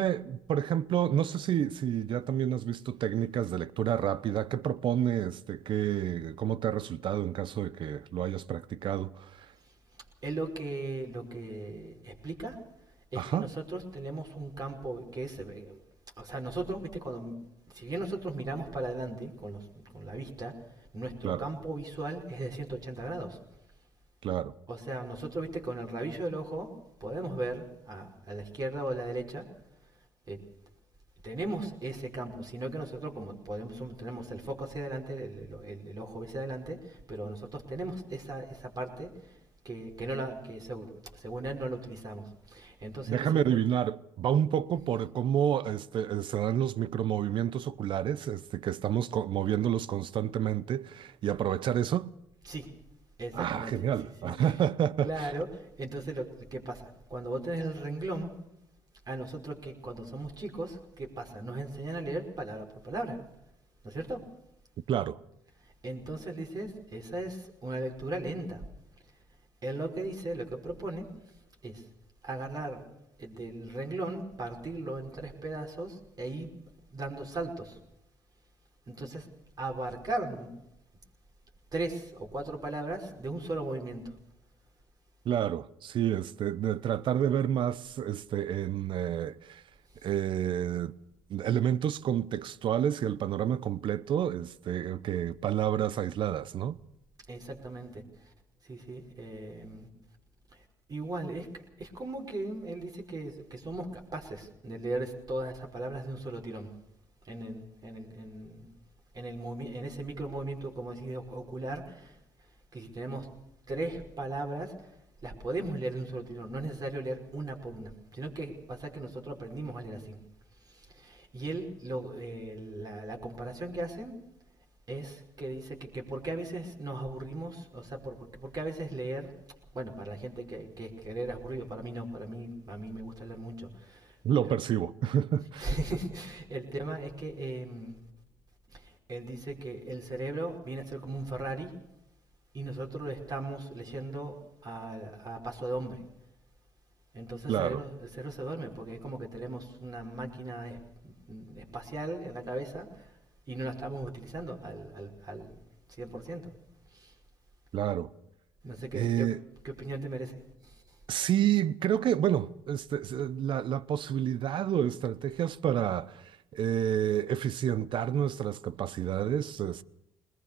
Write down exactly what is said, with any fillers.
Por ejemplo, no sé si, si ya también has visto técnicas de lectura rápida. ¿Qué propone, este, qué, cómo te ha resultado en caso de que lo hayas practicado? Él lo que, lo que explica es que Ajá, nosotros tenemos un campo que es, eh, o sea, nosotros, viste, cuando, si bien nosotros miramos para adelante con, los, con la vista, nuestro claro, campo visual es de ciento ochenta grados. claro. O sea, nosotros, viste, con el rabillo del ojo podemos ver a, a la izquierda o a la derecha. eh, Tenemos ese campo, sino que nosotros como podemos, tenemos el foco hacia adelante, el, el- el ojo hacia adelante, pero nosotros tenemos esa, esa parte que, que, no la, que según, según él no la utilizamos. Entonces Déjame nosotros, adivinar, va un poco por cómo este, eh, se dan los micromovimientos oculares, este, que estamos co- moviéndolos constantemente y aprovechar eso. sí, Ah, exactamente, sí, genial. sí. Claro, entonces lo ¿qué pasa? Cuando vos tenés el renglón, a nosotros que cuando somos chicos, ¿qué pasa? Nos enseñan a leer palabra por palabra, ¿no es cierto? Claro, Entonces dices, esa es una lectura lenta. Él lo que dice, lo que propone, es agarrar eh, del renglón, partirlo en tres pedazos e ir dando saltos. Entonces, abarcar tres o cuatro palabras de un solo movimiento. claro, sí, este, de tratar de ver más este, en eh, eh, elementos contextuales y el panorama completo, este, que palabras aisladas, ¿no? Exactamente. Sí, sí. eh, igual, es, es como que él dice que, que somos capaces de leer todas esas palabras de un solo tirón. En el, en el, en, en el movi- en ese micro movimiento, como decía, ocular, que si tenemos tres palabras, las podemos leer de un solo tirón. No es necesario leer una por una, sino que pasa que nosotros aprendimos a leer así. Y él, lo, eh, la, la comparación que hace es que dice que, que por qué a veces nos aburrimos, o sea, por, por, qué por qué a veces leer, bueno, para la gente que, que, que leer es aburrido, para mí no, para mí, a mí me gusta leer mucho, Lo pero percibo. el tema es que eh, él dice que el cerebro viene a ser como un Ferrari y nosotros estamos leyendo a, a paso de hombre. Entonces el cerebro, Claro, el cerebro se duerme porque es como que tenemos una máquina es- espacial en la cabeza y no la estamos utilizando al, al, al cien por ciento. claro. No sé qué, qué, Eh, qué opinión te merece. Sí, creo que, bueno, este, s- la, la posibilidad o estrategias para eh, eficientar nuestras capacidades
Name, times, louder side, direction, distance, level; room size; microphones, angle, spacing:
voice 1, 0.0-9.5 13.2-13.5 21.2-21.5 24.2-24.5 43.1-52.1 53.3-55.3 64.9-65.2 85.2-89.6 90.0-90.9 91.3-96.8 134.2-135.8 147.5-147.8 157.7-158.1 158.9-159.4 161.1-169.8, right 10 dB, 60° right, 0.9 m, -29 dB
voice 2, 9.9-12.6 13.1-15.8 16.2-17.3 17.7-23.4 24.7-26.7 27.0-29.4 30.3-30.4 31.2-39.4 39.6-43.4 52.4-52.7 53.2-53.7 54.2-54.5 55.0-58.3 59.1-63.2 63.8-64.2 65.8-68.6 69.6-71.1 71.6-71.8 72.2-72.8 73.2-76.5 76.9-77.8 78.9-79.3 79.6-80.5 81.7-84.1 97.3-98.3 98.6-99.9 100.5-100.6 100.9-101.5 101.8-106.7 107.2-108.7 109.1-112.2 112.7-113.3 113.7-114.7 115.2-120.2 120.6-124.1 124.9-129.3 129.7-134.2 134.4-134.5 135.6-138.0 138.7-141.7 142.5-144.4 144.6-146.0 147.1-150.8 151.0-153.1 153.5-155.6 156.0-156.4 156.9-157.1 158.6-159.3 159.6-160.3 160.6-160.8, right 2 dB, 45° right, 5.4 m, -37 dB
21.0 x 20.5 x 6.9 m
supercardioid pair, 65°, 9 cm